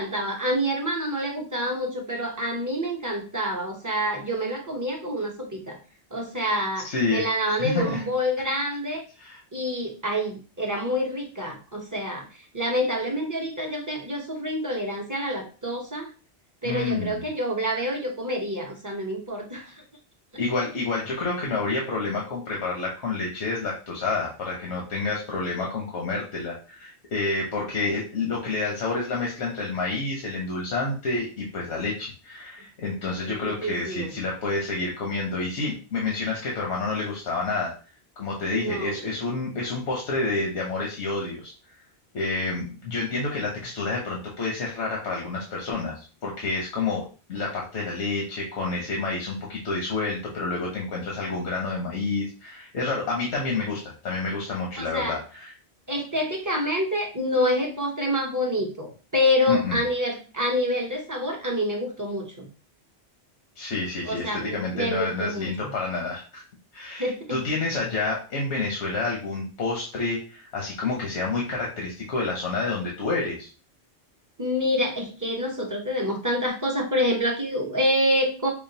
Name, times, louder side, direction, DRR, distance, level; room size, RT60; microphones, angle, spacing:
voice 1, 0.0-5.8 6.1-9.0 9.5-16.1 16.6-19.7 33.2-34.1 38.5-38.9 54.8-55.2 55.9-62.5 64.0-65.7 67.0-67.4 74.4-78.5, equal, 20° right, 1 dB, 0.6 m, -27 dB
voice 2, 6.8-8.0 9.2-9.4 16.6-17.2 20.4-37.7 38.2-41.5 42.1-55.5 59.5-59.8 63.6-66.4 66.7-73.5, left 3 dB, 85° left, -2 dB, 1.1 m, -29 dB
5.1 x 2.3 x 2.7 m, 0.36 s
omnidirectional pair, 1.1 m